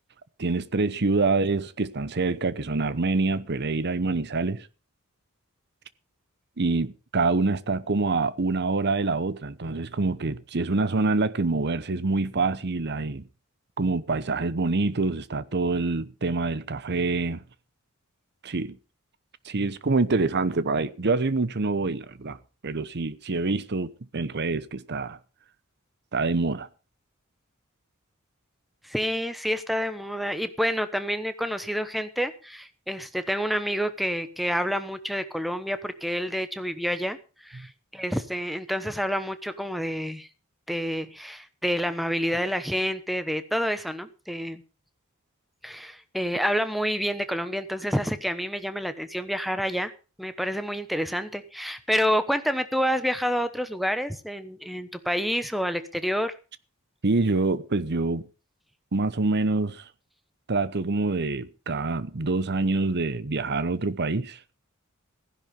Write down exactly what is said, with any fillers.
Tienes tres ciudades que están cerca, que son Armenia, Pereira y Manizales, y cada una está como a una hora de la otra. Entonces, como que si es una zona en la que moverse es muy fácil, hay como paisajes bonitos, está todo el tema del café. Sí, sí, es como interesante para ir. Yo hace mucho no voy, la verdad, pero sí, sí he visto en redes que está, está de moda. Sí, sí está de moda. Y bueno, también he conocido gente, este, tengo un amigo que, que habla mucho de Colombia porque él de hecho vivió allá. Este, entonces habla mucho como de, de, de la amabilidad de la gente, de todo eso, ¿no? De, eh, habla muy bien de Colombia, entonces hace que a mí me llame la atención viajar allá. Me parece muy interesante. Pero cuéntame, ¿tú has viajado a otros lugares en, en tu país o al exterior? Sí, yo, pues yo más o menos trato como de cada dos años de viajar a otro país.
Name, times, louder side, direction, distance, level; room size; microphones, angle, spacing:
voice 1, 0.4-4.7 6.6-13.2 13.8-17.4 18.4-18.8 19.4-22.4 22.6-25.2 26.1-26.7 37.6-37.7 57.0-58.3 58.9-59.9 60.5-64.4, right 3 dB, 50° right, 0.9 m, -26 dB
voice 2, 28.8-40.3 40.7-44.6 45.6-49.9 50.2-56.3, equal, ahead, 1.1 m, -28 dB
15.5 x 10.5 x 5.3 m
head